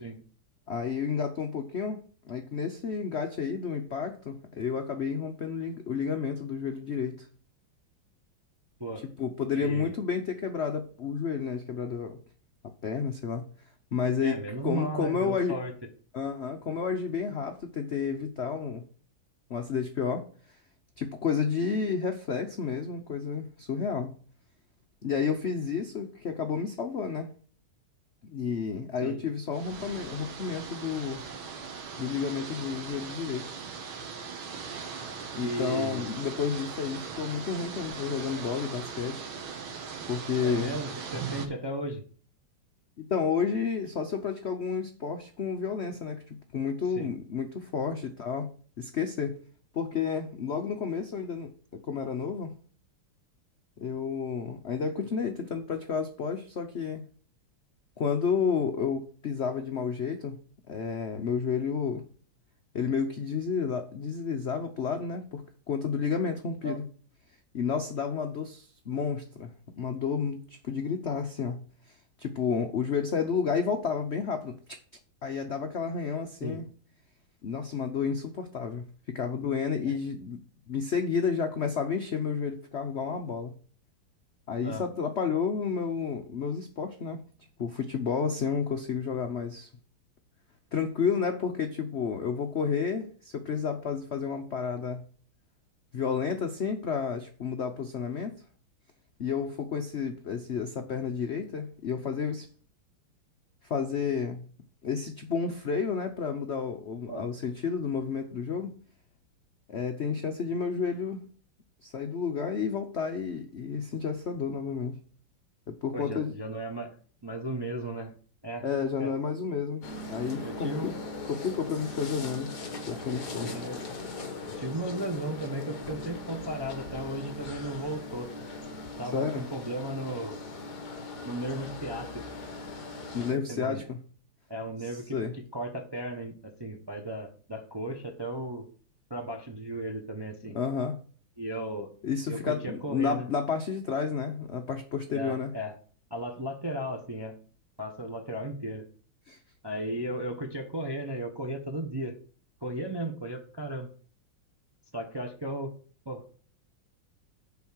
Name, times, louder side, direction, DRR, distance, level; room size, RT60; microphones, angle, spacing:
voice 1, 0.7-7.3 9.2-12.2 12.8-13.4 13.9-15.6 16.1-18.8 19.5-20.3 21.0-24.1 25.0-27.3 28.2-31.2 32.0-33.6 35.3-39.3 40.1-40.8 43.0-48.5 48.8-49.4 49.7-52.5 53.8-57.0 58.0-60.4 60.7-62.0 62.7-66.8 67.5-69.5 69.8-71.6 72.2-74.8 75.2-76.7 77.4-80.4 80.7-83.5 84.5-87.2 87.6-89.7 90.7-95.0 95.9-98.4 99.2-102.5 103.6-104.4 104.8-108.8 109.7-111.3 111.8-115.0 115.7-116.3 118.6-121.0 121.3-122.5 122.9-123.6 129.1-129.4 133.1-134.0 135.1-135.3 140.5-141.0 142.0-145.5 149.3-149.4, left 6 dB, 85° left, 6 dB, 0.5 m, -31 dB
voice 2, 9.5-10.0 14.2-15.7 29.0-29.2 35.4-36.1 40.4-42.0 46.9-47.1 66.6-66.8 76.4-76.6 79.8-79.9 84.6-84.8 107.1-107.3 115.9-117.0 117.2-118.1 118.4-118.7 119.0-119.1 120.4-120.9 123.4-123.8 124.5-128.3 129.0-130.4 131.2-132.2 133.3-133.8 134.5-135.2 135.5-138.7 139.1-140.6 141.4-141.9 142.3-143.3 145.1-145.7 146.1-147.3 147.8-148.8 149.6-152.2 152.6-153.9 154.9-155.7 156.1-156.3, right 1 dB, 30° right, 3 dB, 0.4 m, -35 dB
sound 1, 29.5-41.5, right 6 dB, 80° right, 2.0 m, -39 dB
sound 2, 119.8-133.3, left 3 dB, 55° left, 1.9 m, -40 dB
7.1 x 5.3 x 6.2 m, 0.42 s
omnidirectional pair, 2.2 m